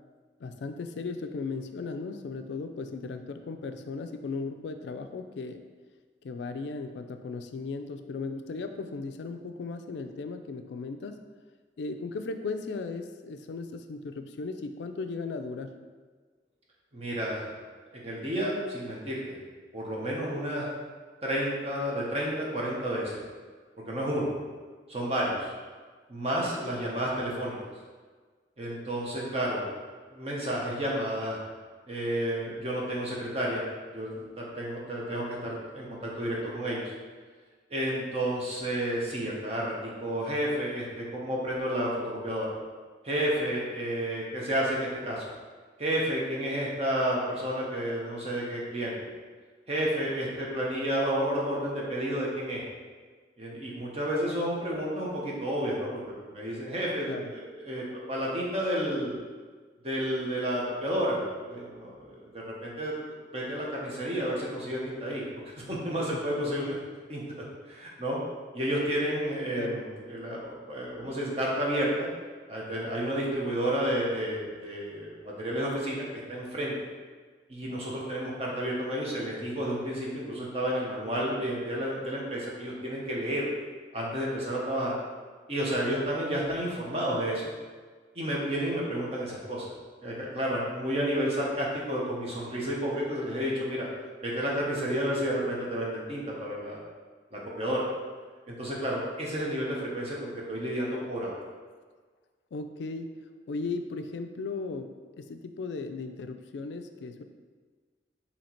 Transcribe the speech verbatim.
bastante serio esto que me mencionas, ¿no? Sobre todo, pues, interactuar con personas y con un grupo de trabajo que, que varía en cuanto a conocimientos, pero me gustaría profundizar un poco más en el tema que me comentas. Eh, ¿con qué frecuencia es, son estas interrupciones y cuánto llegan a durar? Mira, en el día, sin mentirte, por lo menos unas treinta, de treinta a cuarenta veces, porque no es uno, son varios, más las llamadas telefónicas. Entonces, claro, mensajes, llamadas, eh, yo no tengo secretaria, yo ta- tengo, te- tengo que estar en contacto directo con ellos. Entonces, sí, a cada ratico, jefe, este, ¿cómo prendo la fotocopiadora? Jefe, eh, ¿qué se hace en este caso? Jefe, ¿quién es esta persona que no sé de qué cliente? Jefe, este planilla ahora orden de pedido de quién es. Y, y muchas veces son preguntas un poquito obvias, ¿no? Porque me dicen, jefe, eh, Claro. eh, para la tinta del, del- de la copiadora. Eh, no, de repente vete a la carnicería a ver si consigue tinta ahí, porque es donde más se puede conseguir tinta, ¿no? Y ellos tienen, Claro. eh, la, eh, ¿cómo se dice? Carta abierta. Hay hay una distribuidora de, de- de materiales de oficina que está enfrente y nosotros tenemos carta abierta con ellos. Se les dijo desde un principio, incluso estaba en el manual de, de la, de la empresa, que ellos tienen que leer antes de empezar a trabajar. Y o sea, ellos también ya están informados de eso y me vienen y me preguntan esas cosas. Eh, Claro, muy a nivel sarcástico, con mi sonrisa hipócrita, les he dicho, mira, vete a la carnicería a ver si de repente te venden tinta para la, la copiadora. Entonces, claro, ese es el nivel de frecuencia con que estoy lidiando por ahora. Ok. Oye, y por ejemplo, este tipo de, de interrupciones que su-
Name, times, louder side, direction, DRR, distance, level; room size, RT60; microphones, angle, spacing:
voice 1, 0.4-5.6 6.2-11.3 11.8-15.7 57.1-57.3 66.1-66.2 69.6-69.8 102.5-103.1 103.5-104.9 105.3-107.2, left 4 dB, 75° left, 8 dB, 0.3 m, -36 dB
voice 2, 16.9-17.5 17.9-19.4 19.7-20.7 21.2-23.2 23.9-24.3 24.9-25.5 26.1-27.6 28.6-29.7 30.1-31.4 31.9-33.6 33.9-36.9 37.7-42.5 43.0-45.3 45.8-48.9 49.7-52.6 53.4-59.2 59.8-62.9 63.3-65.2 65.7-66.8 67.1-67.2 67.7-68.2 68.5-72.1 72.5-76.7 77.5-83.4 83.9-84.9 85.5-87.5 88.1-89.7 90.0-93.9 94.2-96.8 97.3-97.9 98.5-101.4, equal, 35° right, -4 dB, 0.7 m, -31 dB
4.2 x 2.8 x 4.3 m, 1.5 s
head